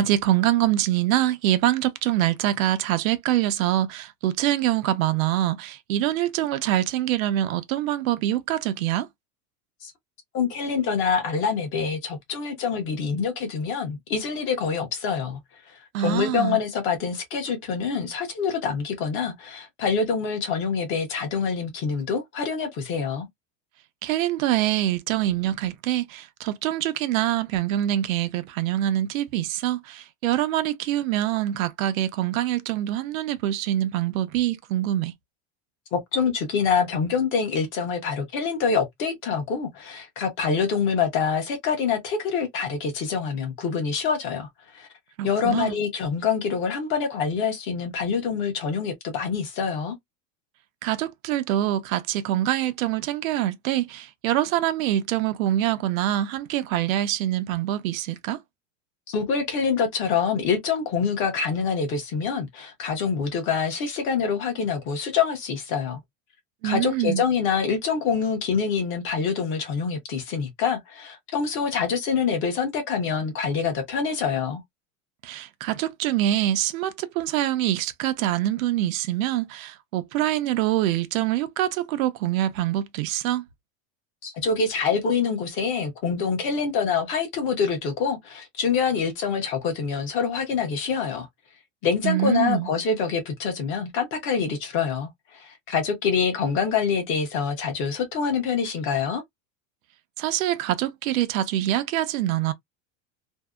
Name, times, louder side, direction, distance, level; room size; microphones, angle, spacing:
voice 1, 0.0-9.1 15.9-16.6 24.0-35.1 45.2-45.7 50.8-58.4 66.6-67.2 75.2-83.4 92.0-92.7 100.2-102.5, right 13 dB, 90° right, 0.6 m, -25 dB
voice 2, 10.3-15.4 16.0-23.3 35.9-44.5 44.7-44.9 45.2-50.0 59.1-66.0 66.6-74.6 84.2-91.3 91.8-99.2, left 6 dB, 30° left, 0.7 m, -26 dB
2.7 x 2.1 x 2.2 m
supercardioid pair, 165°, 39 cm